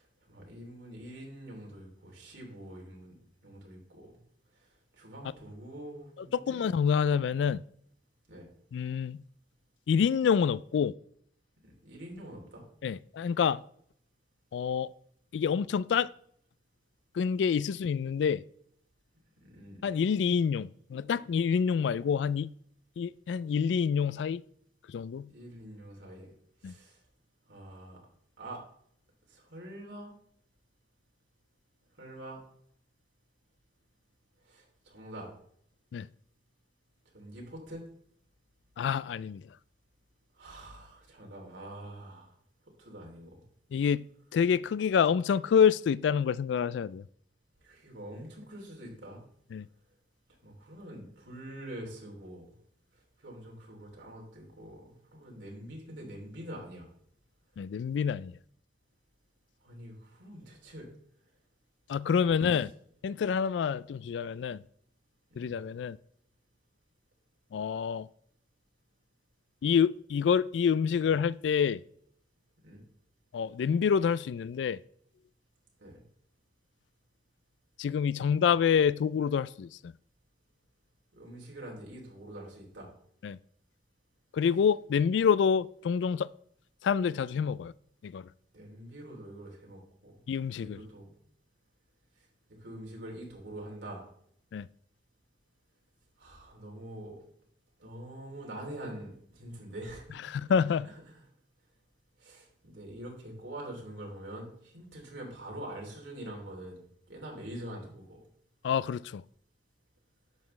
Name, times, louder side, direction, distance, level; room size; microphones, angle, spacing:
voice 1, 0.3-3.1 3.4-4.2 5.0-6.6 8.3-8.5 11.6-12.6 19.4-19.8 25.3-26.3 26.6-27.0 27.5-28.0 28.4-28.6 29.3-30.1 32.0-32.4 34.4-35.3 37.1-37.8 40.4-42.3 42.8-43.3 47.6-49.2 50.4-52.5 53.2-56.9 59.6-60.9 62.0-62.6 65.3-65.6 72.6-72.8 75.8-76.0 81.1-82.9 88.5-90.1 90.6-91.1 92.6-94.1 96.2-97.2 97.8-100.4 100.8-101.2 102.2-106.8 107.1-108.2, right 1 dB, 80° right, 3.1 m, -45 dB
voice 2, 6.5-7.6 8.7-9.2 9.9-10.9 12.8-13.6 14.5-14.9 15.3-16.1 17.1-18.4 19.8-22.5 23.0-24.4 24.9-25.3 26.6-26.7 35.9-36.1 38.8-39.4 43.7-44.1 44.3-47.0 49.5-49.7 57.6-58.3 61.9-62.7 63.0-64.6 65.4-66.0 67.5-68.1 69.6-71.8 73.3-74.8 77.8-79.9 83.2-83.4 84.3-86.3 86.8-87.7 88.0-88.3 90.3-90.8 94.5-94.7 100.3-100.9 108.6-109.2, left 7 dB, 75° left, 0.3 m, -27 dB
10.5 x 7.3 x 3.2 m
head